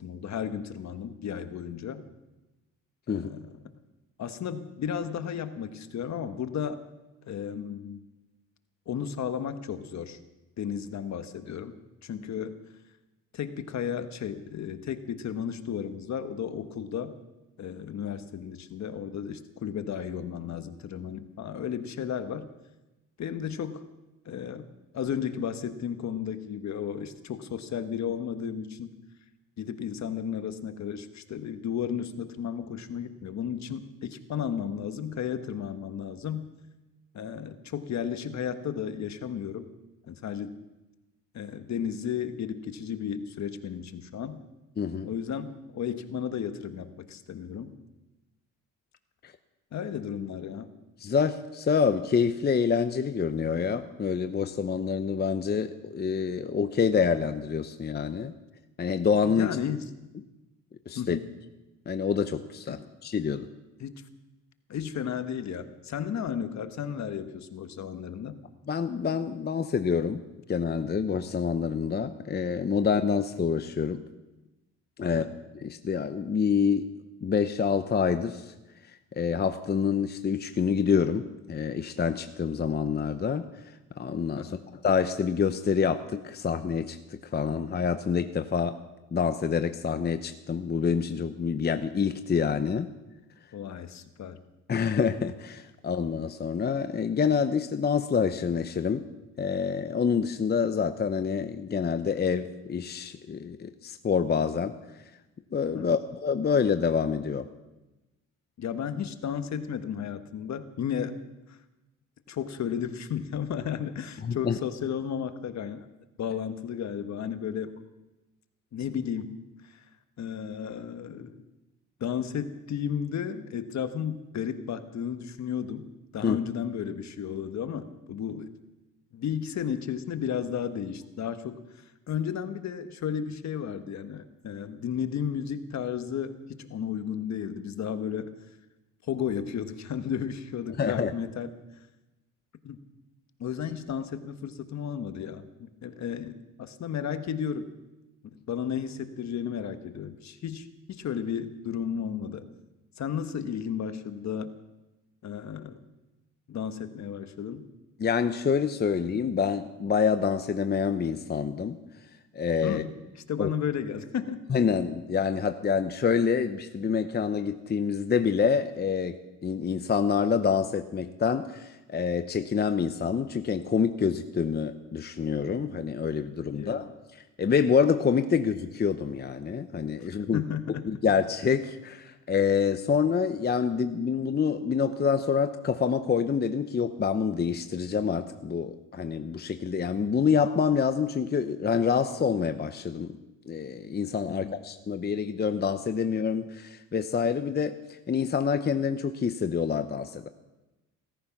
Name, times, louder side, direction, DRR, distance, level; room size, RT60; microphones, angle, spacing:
voice 1, 0.0-2.0 3.1-3.6 4.2-6.8 7.2-8.0 8.9-10.2 10.6-11.7 12.0-12.5 13.3-17.1 17.6-22.5 23.2-23.8 24.2-24.7 24.9-28.9 29.6-36.5 37.1-39.7 40.1-40.5 41.3-44.4 45.0-47.7 49.7-50.7 59.3-59.8 60.9-61.3 62.7-62.8 63.8-64.0 64.7-68.4 75.0-75.3 84.3-84.7 93.5-94.4 105.7-106.0 108.6-111.2 111.5-111.6 112.3-115.9 116.2-117.7 118.7-119.3 119.6-119.8 120.2-121.4 122.0-125.9 126.1-128.5 129.1-131.6 132.1-138.3 139.0-141.5 142.6-142.8 143.4-147.7 148.2-152.4 153.0-154.5 155.2-155.8 156.5-157.7 162.6-162.9 163.3-164.4 176.5-176.9 180.3-180.9 194.3-194.6, left 8 dB, 55° left, 10 dB, 1.3 m, -33 dB
voice 2, 44.8-45.1 49.2-49.3 51.0-58.3 58.8-59.5 60.9-61.2 61.9-63.5 68.7-70.2 70.5-74.0 75.0-75.3 75.5-76.9 77.2-78.5 79.2-83.5 84.0-84.6 84.8-88.8 89.1-92.9 94.7-99.0 99.4-104.7 105.5-107.5 114.2-114.6 126.2-126.4 140.8-141.1 158.0-161.8 162.3-162.8 163.4-163.5 164.5-180.4 180.8-193.2 193.5-197.8 198.1-200.3, left 6 dB, 30° left, 9 dB, 0.8 m, -27 dB
16.5 x 14.0 x 5.9 m, 1.0 s
cardioid pair, 95°, 33 cm